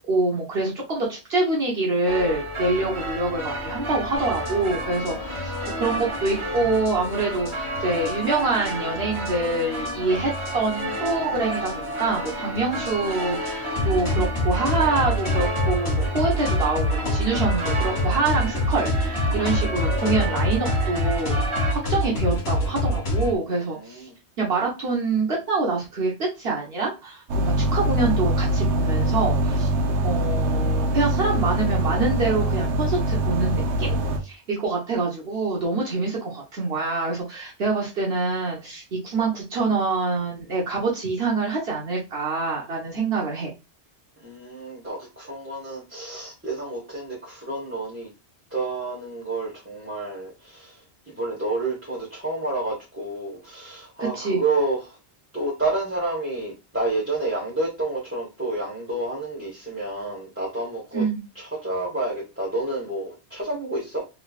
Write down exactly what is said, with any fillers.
고 뭐 그래서 쪼끔 더 축제 분위기를 내려고 노력을 많이 한다고 하더라고. 그래서 뭐 그런 것도 있고 아무래도 이제 유명한 연예인들이 했던 프로그램이다 보니까 뭐 박명수도 그렇고 하하도 그렇고 뭐 코요테도 나오고 진우션도 그렇고 하하랑 스컬 이런 식으로 공연 라인업도 확정이 되었다고 하더라고. 그래서 그냥 마라톤 끝나고 나서 그게 끝이 아니라 뭔가 축하 공연도 같이 보면서 어 그냥 사람 많으면 많은 대로 그냥 콘서트 보는 느낌일 것 같아 가지고 너무 재밌을 것 같은 거야. 그래서 내가 봤을 때는 이 구만 구천 원의 값어치 이상을 하지 않을까라는 생각을 해. 음, 나도 그런 거는 예상 못했는데 그런 런이 있다는 걸 정말 이번에 너를 통해서 처음 알아가지고 아 그치. 그거 또 다른 사람이 나 예전에 양도했던 것처럼 또 양도하는 게 있으면 나도 한번 그거 음. 찾아봐야겠다. 너는 뭐 찾아보고 있어?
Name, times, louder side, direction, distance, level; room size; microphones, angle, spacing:
voice 1, 0.1-21.4 21.7-24.1 24.4-26.1 26.4-29.7 30.0-33.9 34.2-43.5 54.1-54.4 60.9-61.2, right 3 dB, 65° right, 1.2 m, -25 dB
sound 1, 2.1-21.7, right 1 dB, 30° right, 0.7 m, -32 dB
sound 2, 4.2-23.4, left 1 dB, 70° left, 1.6 m, -27 dB
voice 2, 23.5-24.1 44.2-48.1 48.5-55.0 55.3-61.0 61.3-64.0, right 2 dB, 10° right, 1.1 m, -29 dB
sound 3, 27.3-34.2, right 1 dB, 90° right, 1.0 m, -23 dB
3.3 x 3.3 x 2.3 m
omnidirectional pair, 1.1 m